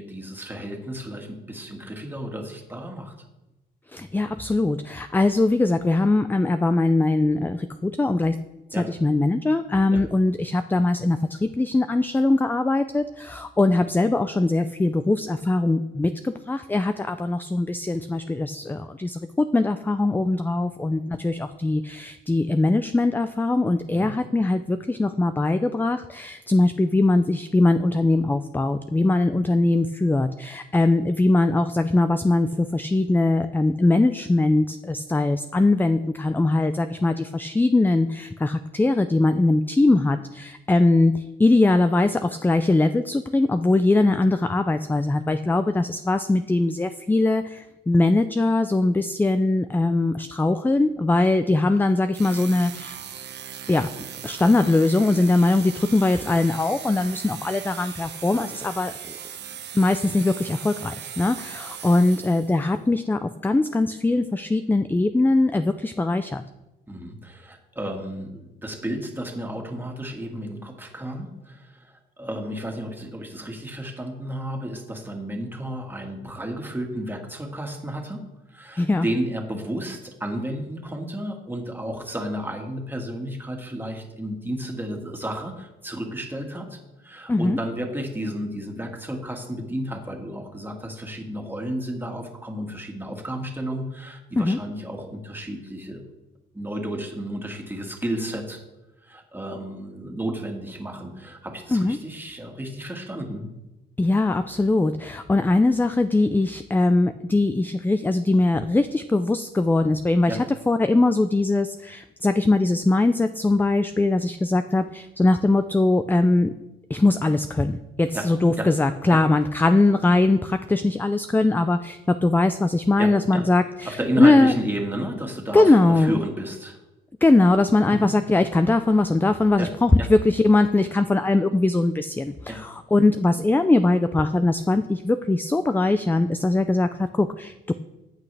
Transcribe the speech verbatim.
dieses Verhältnis vielleicht 'n bisschen griffiger oder sichtbarer macht? Ja, absolut. Also, wie gesagt, wir haben ähm, er war mein mein, äh, Recruiter und Ja. gleichzeitig mein Manager. Ähm, Ja. und ich habe damals in 'ner vertrieblichen Anstellung gearbeitet und habe selber auch schon sehr viel Berufserfahrung mitgebracht. Er hatte aber noch so 'n bisschen zum Beispiel das äh, diese Recruitment-Erfahrung obendrauf und natürlich auch die die, äh, Management-Erfahrung. Und er hat mir halt wirklich noch mal beigebracht, zum Beispiel, wie man sich wie man 'n Unternehmen aufbaut, wie man 'n Unternehmen führt, ähm, wie man auch, sage ich mal, was man für verschiedene, ähm, Management äh, Styles anwenden kann, um halt, sage ich mal, die verschiedenen Charaktere, die man in 'nem Team hat, ähm, idealerweise aufs gleiche Level zu bringen, obwohl jeder 'ne andere Arbeitsweise hat. Weil ich glaube, das ist was, mit dem sehr viele Manager so 'n bisschen, ähm, straucheln, weil die haben dann, sage ich mal, so 'ne, ja, Standardlösung und sind der Meinung, die drücken wir jetzt allen auf und dann müssen auch alle daran performen. Es ist aber meistens nicht wirklich erfolgreich, ne? Und, äh, der hat mich da auf ganz, ganz vielen verschiedenen Ebenen, äh, wirklich bereichert. Mhm. Ähm, das Bild, das mir automatisch eben in 'n Kopf kam, ähm, ich weiß nicht, ob ich ob ich das richtig verstanden habe, ist, dass dein Mentor einen prall gefüllten Werkzeugkasten hatte, Ja. den er bewusst anwenden konnte und auch seine eigene Persönlichkeit vielleicht im Dienste der Sache zurückgestellt hat und dann Mhm. wirklich diesen diesen Werkzeugkasten bedient hat, weil du auch gesagt hast, verschiedene Rollen sind da aufgekommen und verschiedene Aufgabenstellungen, die Mhm. wahrscheinlich auch unterschiedliche neudeutsch 'n unterschiedliches Skillset, ähm, notwendig machen. Habe ich das Mhm. richtig äh, richtig verstanden? Ja, absolut. Und eine Sache, die ich ähm, die ich rich also, die mir richtig bewusst geworden ist bei ihm weil ich Ja. hatte vorher immer so dieses, sage ich mal, dieses Mindset zum Beispiel, dass ich gesagt habe, so nach dem Motto, ähm: „Ich muss alles können.“ Jetzt so Ja, doof ja, gesagt. Klar, ja. man kann rein praktisch nicht alles können, aber ich glaube, du weißt, was ich meine, Ja, dass man ja. sagt, Auf der ne inhaltlichen Ebene, ne, dass du da f Genau. führend bist. Genau, dass man einfach sagt: „Ja, ich kann davon was und davon was. Ja, Ich brauche nicht ja. wirklich jemanden, ich kann von allem irgendwie so 'n bisschen.“ Ja. Und was er mir beigebracht hat, und das fand ich wirklich so bereichernd, ist, dass er gesagt hat: „Guck, du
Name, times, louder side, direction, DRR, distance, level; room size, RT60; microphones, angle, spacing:
voice 1, 0.0-3.1 8.7-8.9 9.9-10.0 23.9-24.1 66.9-78.2 78.5-96.1 96.5-98.6 99.0-103.5 110.3-110.4 118.1-118.3 118.6-118.7 119.1-119.2 123.0-123.5 123.9-126.8 127.9-128.1 129.6-129.7 130.0-130.1 132.5-132.6, right 1 dB, 10° right, 2 dB, 2.0 m, -32 dB
voice 2, 3.9-8.4 8.8-53.0 53.7-53.9 54.2-58.9 59.7-66.4 78.8-79.1 87.3-87.6 94.4-94.6 101.7-102.0 104.0-110.4 110.7-116.5 116.9-124.5 125.5-126.2 127.2-137.7, left 2 dB, 10° left, 10 dB, 0.4 m, -21 dB
sound 1, 52.1-62.7, right 9 dB, 60° right, 0.9 m, -38 dB
14.0 x 8.4 x 3.4 m, 1.0 s
cardioid pair, 90°, 20 cm